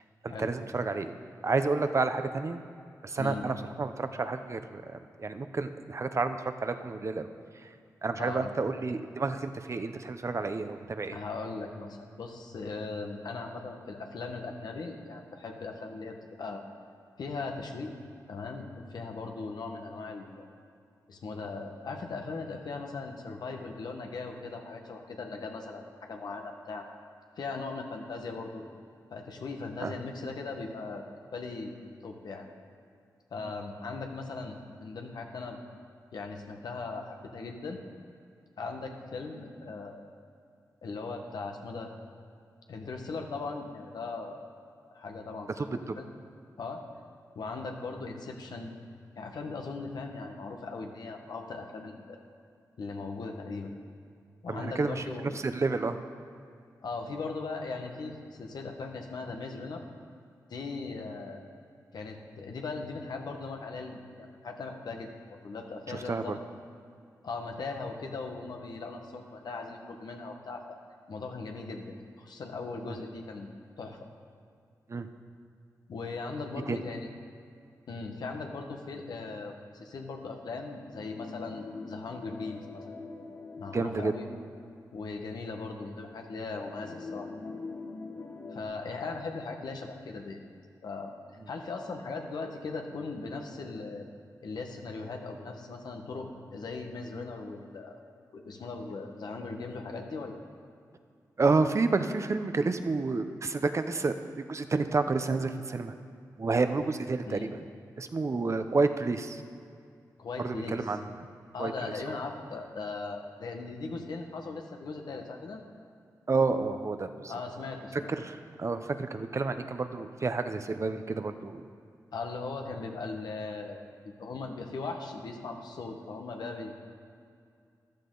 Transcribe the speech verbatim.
فانت لازم تتفرج عليه. عايز اقول لك بقى على حاجه تانية، بس انا انا إمم. بصراحه ما بتفرجش على حاجه غير، يعني ممكن الحاجات العربي اللي اتفرجت عليها تكون قليله قوي. انا مش عارف بقى، انت آه. قول لي دماغك انت فيها ايه، انت بتحب تتفرج على ايه او متابع ايه؟ هاقول لك مثلًا، بُص آمم، أنا عامةً في الأفلام الأجنبي يعني باحب الأفلام اللي هي بتبقى فيها تشويق، تمام، يكون فيها برضه نوع من أنواع ال اسمه ده، عارف أنت الأفلام اللي بتبقى فيها مثلًا survival اللي هو النجاة وكده وحاجات شبه كده، النجاة مثلًا من حاجة معينة بتاع، فيها نوع من الفانتازيا برضه، فتشويق فانتازيا ها. الميكس ده كده بيبقى بالنسبة لي توب يعني. فعندك مثلًا من ضمن الحاجات اللي أنا يعني سمعتها حبيتها جدًا، عندك فيلم آآ، اللي هو بتاع اسمه ده انترستيلر طبعا، يعني ده حاجه طبعا ده توب توب التوب. جامد. اه. وعندك برضو انسبشن، يعني الافلام دي اظن فاهم يعني معروفه قوي ان هي من افضل الافلام اللي اللي موجوده تقريبا. طب ما احنا وعندك كده ماشيين في برضو نفس الليفل، اه. اه في برضو بقى يعني في سلسله افلام كان اسمها ذا ميز رينر، دي آه كانت دي بقى دي من الحاجات برضو اللي أنا بقولك عليها ال- يعني الحاجات اللي انا بحبها جدا برضو، اللي هي بتبقى فيها زي شفتها نظام برضه. اه متاهه وكده، وهما بيلاقوا نفسهم في متاهه عايزين يخرجوا منها وبتاع، فالموضوع كان جميل جدا يعني، خصوصا اول مم. جزء فيه كان تحفه. مم. وعندك ايه برضو تاني؟ يعني امم في عندك برضو في آه سلسله برضو افلام زي مثلا ذا هانجر جيمز مثلا، جامده معروفه جدا. قوي وجميله برضو، من ضمن الحاجات اللي هي مميزه الصراحه. فيعني انا بحب الحاجات اللي هي شبه كده دي. مم. فهل في اصلا حاجات دلوقتي كده تكون بنفس ال- اللي هي السيناريوهات او بنفس مثلا طرق زي ميز رينر وال واسمه ده وذا هانجر جيمز والحاجات دي ولا؟ اه، في بقى في فيلم كان اسمه، بس ده كان لسه الجزء التاني بتاعه كان لسه نازل في السينما، وهيعملوا جزء تالت امم تقريبا. اسمه كوايت بليس. كوايت برضه بيتكلم بليس. عن اه كوايت ده بليس، تقريبا اه. عارفه ده ده ده دي, دي جزئين حصل لسه في جزء ثالث صح كده؟ اه اه، هو ده بالظبط. اه سمعته سمعته. فاكر. اه فاكر كان بيتكلم عن ايه، كان برضه فيها حاجه زي سرفايفل كده برضه. اه اللي هو كان بيبقى ال... بيبقى هما بيبقى في وحش بيسمع بالصوت، فهم بقى بي...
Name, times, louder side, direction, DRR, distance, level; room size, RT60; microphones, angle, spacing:
voice 1, 0.2-1.1 1.4-2.6 3.0-7.3 7.6-7.7 8.0-11.2 29.8-29.9 45.6-46.0 54.5-56.0 65.9-66.4 72.9-73.0 74.9-75.1 76.7-76.8 83.7-84.1 101.4-104.1 104.5-105.9 106.4-107.6 108.0-109.4 110.4-111.2 111.6-111.7 116.3-117.3 118.1-121.6, right 3 dB, 45° right, 9 dB, 0.8 m, -30 dB
voice 2, 3.2-3.6 8.2-8.5 11.1-16.6 17.2-17.9 18.3-20.5 21.1-26.9 27.4-28.6 29.1-31.1 31.3-31.7 32.0-32.5 33.3-35.6 36.1-37.8 38.6-40.0 40.8-41.9 42.7-44.4 44.9-46.1 46.6-46.8 47.3-48.7 49.2-52.2 52.8-53.8 54.4-55.4 56.8-59.8 60.5-61.4 61.9-65.1 65.4-66.4 67.2-70.8 71.1-74.0 75.9-77.1 77.9-82.8 83.6-84.3 84.9-87.3 88.5-90.4 90.8-91.1 91.5-94.0 94.4-98.0 98.3-100.4 107.3-107.5 110.2-110.9 111.5-115.6 117.3-118.1 122.1-126.7, left 3 dB, 80° left, 3 dB, 1.4 m, -39 dB
sound 1, 80.9-85.3 85.7-85.8 86.5-88.6, left 3 dB, 60° left, 1.4 m, -43 dB
14.0 x 12.0 x 4.0 m, 2.3 s
cardioid pair, 65°, 7 cm